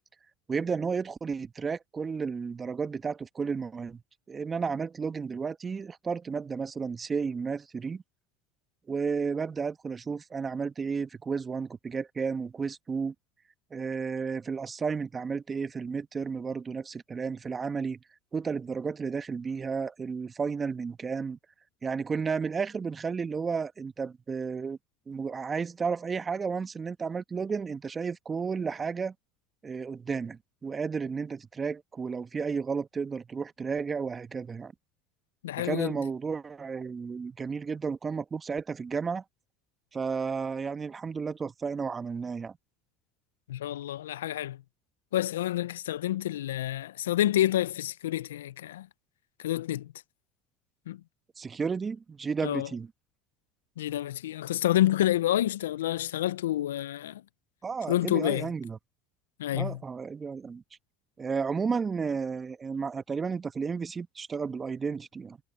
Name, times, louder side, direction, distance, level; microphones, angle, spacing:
voice 1, 0.5-4.0 4.3-8.0 8.9-13.1 13.7-18.0 18.3-21.4 21.8-24.8 25.1-29.1 29.6-34.7 35.6-39.2 39.9-42.6 51.4-52.9 57.6-58.8 59.5-60.6 61.2-65.4, right 5 dB, 30° right, 1.4 m, -32 dB
voice 2, 35.4-35.9 43.5-44.6 45.1-48.9 49.4-49.9 50.9-51.0 52.4-52.7 53.8-57.2 57.9-58.5 59.4-59.8, left 13 dB, 85° left, 0.6 m, -28 dB
hypercardioid pair, 70°, 0 cm